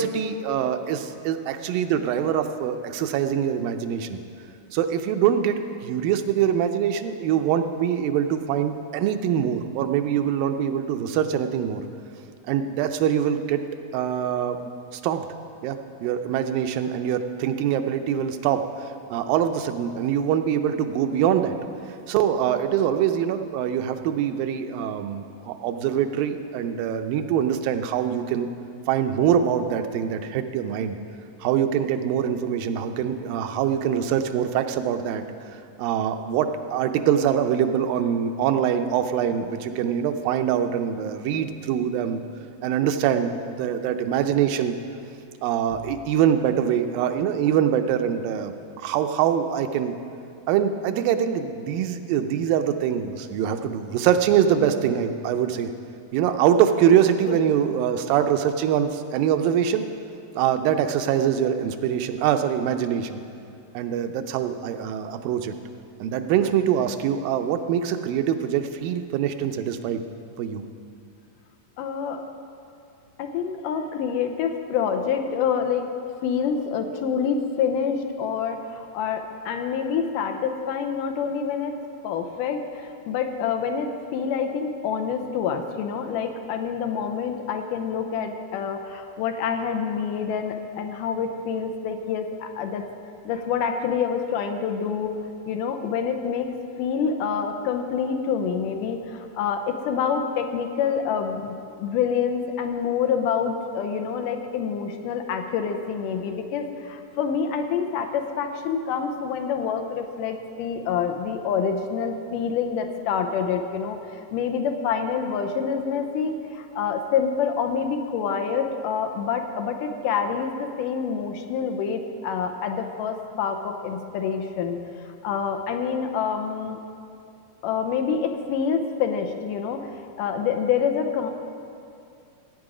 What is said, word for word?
curiosity uh, is, is actually the driver of uh, exercising your imagination. So if you don't get curious with your imagination, you won't be able to find anything more, or maybe you will not be able to research anything more, and that's where you will get uh, stopped. Yeah, your imagination and your thinking ability will stop uh, all of the sudden, and you won't be able to go beyond that. So uh, it is always, you know, uh, you have to be very um, observatory, and uh, need to understand how you can find more about that thing that hit your mind, how you can get more information, how can uh, how you can research more facts about that, uh, what articles are available on online, offline, which you can, you know, find out and uh, read through them and understand the, that imagination uh, e- even better way, uh, you know, even better, and uh, how how I can. I mean, I think I think these uh, these are the things you have to do. Researching is the best thing, I, I would say. You know, out of curiosity, when you uh, start researching on s- any observation, uh, that exercises your inspiration. Ah, sorry, imagination, and uh, that's how I uh, approach it. And that brings me to ask you, uh, what makes a creative project feel finished and satisfied for you? Uh, I think a creative project uh, like feels uh, truly finished or or and maybe satisfying not only when it's perfect, but uh, when it's feel, I think, honest to us. You know, like, I mean, the moment I can look at uh, what I had made, and and how it feels like, yes, uh, that's that's what actually I was trying to do. You know, when it makes feel uh, complete to me, maybe uh, it's about technical uh, brilliance and more about, uh, you know, like emotional accuracy, maybe. Because for me, I think satisfaction comes when the work reflects the uh, the original feeling that started it. You know, maybe the final version is messy, uh, simple, or maybe quiet, uh, but but it carries the same emotional weight uh, at the first spark of inspiration. uh, I mean, um, uh, maybe it feels finished, you know. Uh, th- there is a com-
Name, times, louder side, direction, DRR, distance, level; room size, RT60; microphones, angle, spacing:
voice 1, 0.0-4.2 4.7-11.8 12.5-13.6 13.9-15.3 15.6-21.6 22.1-28.5 28.9-31.0 31.4-35.2 35.8-42.2 42.6-44.8 45.4-50.0 50.5-55.7 56.1-59.9 60.4-63.2 63.7-65.5 66.0-70.0 70.4-70.6, right 9 dB, 90° right, 7 dB, 2.4 m, -24 dB
voice 2, 71.8-72.2 73.2-75.9 76.2-81.7 82.0-92.9 93.3-95.1 95.5-96.5 96.8-126.8 127.6-131.3, left 6 dB, 75° left, 6 dB, 2.3 m, -27 dB
16.5 x 8.9 x 5.0 m, 2.5 s
omnidirectional pair, 3.9 m